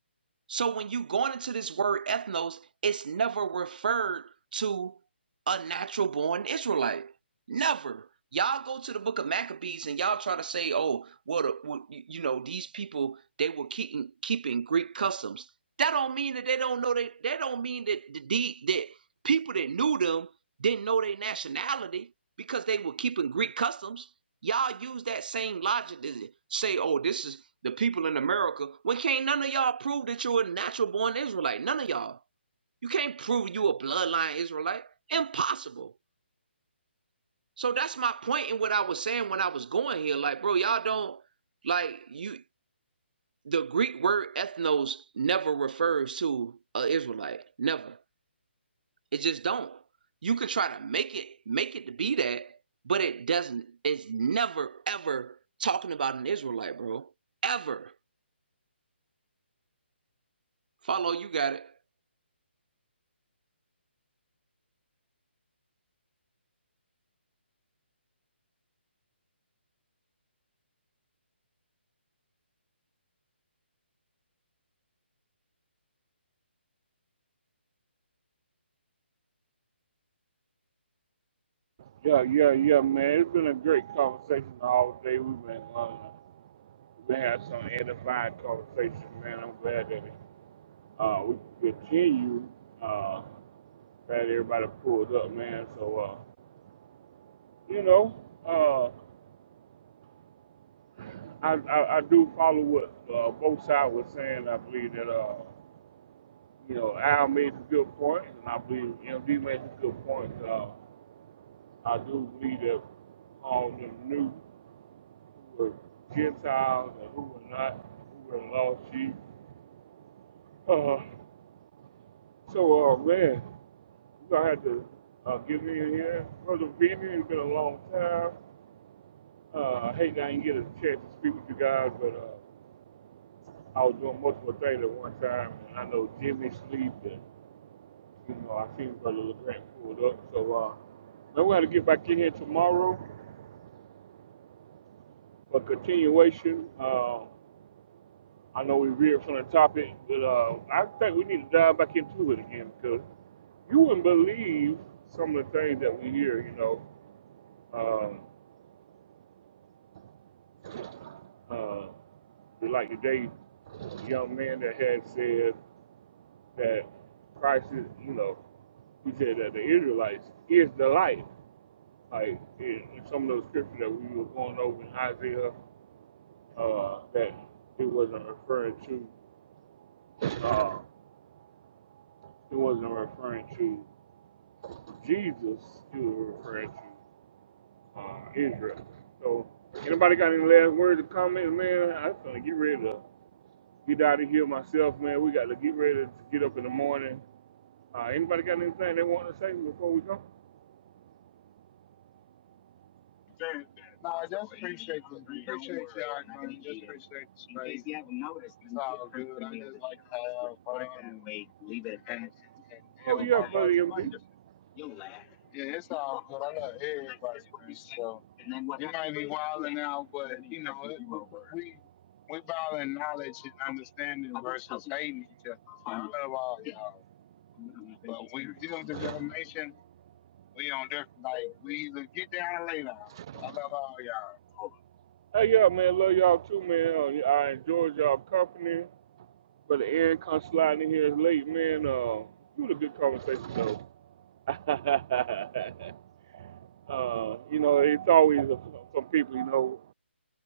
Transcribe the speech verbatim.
So when you going into this word ethnos, it's never referred to a natural born Israelite. Never. Y'all go to the book of Maccabees and y'all try to say, oh, well, the, well you know, these people, they were keeping keeping Greek customs. That don't mean that they don't know they that don't mean that the that people that knew them didn't know their nationality because they were keeping Greek customs. Y'all use that same logic to say, oh, this is the people in America. When can't none of y'all prove that you're a natural born Israelite? None of y'all. You can't prove you a bloodline Israelite. Impossible. So that's my point in what I was saying when I was going here. Like, bro, y'all don't, like, you, the Greek word ethnos never refers to an Israelite. Never. It just don't. You could try to make it, make it to be that, but it doesn't, it's never, ever talking about an Israelite, bro. Ever. Follow, you got it. Yeah, yeah, yeah, man. It's been a great conversation all day. We've been uh, we've been having some edifying conversation, man. I'm glad that uh, we can continue. Uh, glad everybody pulled up, man. So, uh, you know, uh, I, I I do follow what uh, both sides were saying. I believe that uh, you know Al made some good points, and I believe M D made some good points. Uh, I do believe that all of them knew who were Gentiles and who were not, who were lost sheep. Uh, so, uh, man, we're going to have to uh, get in here. Brother Vinny, it's been a long time. Uh, I hate that I didn't get a chance to speak with you guys, but uh, I was doing multiple things at one time, and I know Jimmy sleep, and, you know, I seen Brother LeGrant pulled up. So, uh, then we have to get back in here tomorrow for continuation. Uh, I know we veered from the topic, but uh, I think we need to dive back into it again because you wouldn't believe some of the things that we hear, you know. Um, uh, like today, a young man that had said that Christ is, you know, he said that the Israelites is the light. Like in, in some of those scriptures that we were going over in Isaiah, uh, that it wasn't referring to, uh, it wasn't referring to Jesus, it was referring to uh, Israel. So, anybody got any last words or comments, man? I'm gonna get ready to get out of here myself, man. We got to get ready to get up in the morning. Uh, anybody got anything they want to say before we go? No, I just appreciate the appreciate y'all, man. Just appreciate the space. If you haven't noticed, it's all good. I just like to have fun. Wait, leave it at Oh yeah, buddy. You'll laugh. Yeah, it's all good. I love everybody, man. So it might be wilding out, but you know, it, we we value knowledge and understanding versus hating each other. So I love all y'all. But we deal with the information. We on different, like, we either get down or lay down. I love all y'all. Hey, yeah, man, love y'all too, man. Uh, I enjoyed y'all company. Brother Aaron come sliding in here late, man. Uh, it was a good conversation, though. uh, you know, it's always uh, some people, you know,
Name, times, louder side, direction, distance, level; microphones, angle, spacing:
voice 1, 0.5-5.0 5.5-7.1 7.5-8.1 8.3-15.5 15.8-18.9 19.2-20.3 20.6-22.1 22.4-24.1 24.4-32.2 32.8-35.9 37.6-41.2 41.6-42.4 43.5-48.0 49.1-49.8 50.2-52.6 52.9-57.1 57.4-57.9 60.8-61.7, right 6 dB, 45° right, 3.9 m, -29 dB
voice 2, 82.0-86.2 87.1-90.2 91.0-92.5 92.8-93.4 94.1-96.2 97.7-99.0 101.0-105.5 106.7-110.8 111.8-112.9 113.4-114.4 115.5-115.8 116.1-119.4 120.7-121.2 122.5-123.6 124.3-124.9 125.3-128.5 129.5-132.4 133.5-137.3 138.3-141.0 141.3-143.7 145.5-147.3 148.5-153.1 153.7-156.9 157.7-158.3 160.6-161.2 161.5-162.0 162.6-163.4 163.7-165.6 166.6-167.0 167.4-168.4 169.0-171.3 172.1-175.6 176.6-177.5 177.8-179.1 180.2-180.9 182.5-183.8 184.6-186.9 188.0-193.1 193.9-197.2 197.9-200.3 213.0-214.1 228.9-229.1 233.2-233.4 235.3-238.9 239.7-242.3 242.6-243.9 244.5-246.0 246.3-246.6 246.9-249.8, right 11 dB, 25° right, 0.4 m, -28 dB
voice 3, 203.4-212.3 212.7-214.1 214.8-221.8 222.3-227.0 227.6-229.8 230.6-234.8, left 26 dB, 15° left, 7.2 m, -37 dB
hypercardioid pair, 175°, 6 cm